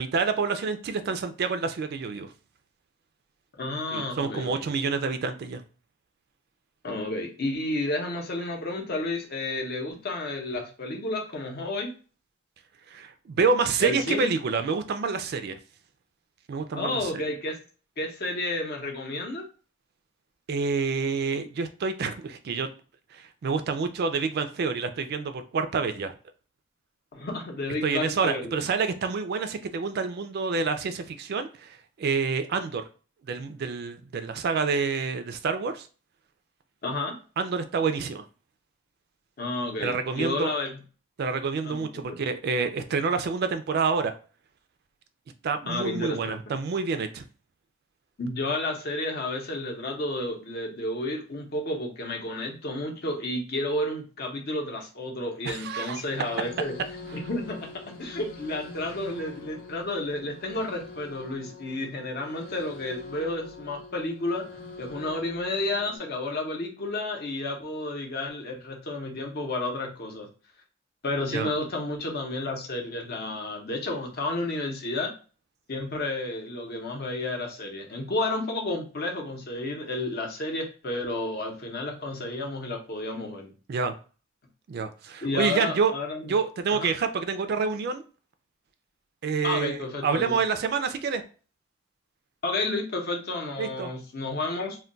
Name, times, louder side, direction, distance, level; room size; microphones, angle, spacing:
voice 1, 0.0-2.3 3.9-5.6 12.9-15.6 16.5-17.2 20.5-22.7 23.1-26.1 27.8-32.9 33.3-35.9 37.4-38.2 39.8-40.5 41.2-44.1 45.4-47.2 55.4-56.0 71.3-71.5 83.7-83.9 84.7-85.9 86.2-88.0 89.2-91.2 93.6-93.9, right 5 dB, 50° right, 0.3 m, -28 dB
voice 2, 3.6-4.6 6.8-11.9 13.8-14.3 16.7-17.6 18.0-19.4 27.1-28.6 36.8-37.1 39.4-40.8 41.6-42.2 45.7-46.4 48.2-56.7 57.1-57.6 57.9-64.4 64.8-70.3 71.0-75.1 75.7-83.5 85.2-86.3 86.7-86.9 89.4-90.4 92.4-94.8, left 2 dB, 50° left, 0.7 m, -31 dB
sound 1, 56.0-66.0, left 3 dB, 85° left, 0.8 m, -44 dB
2.2 x 2.2 x 3.8 m
head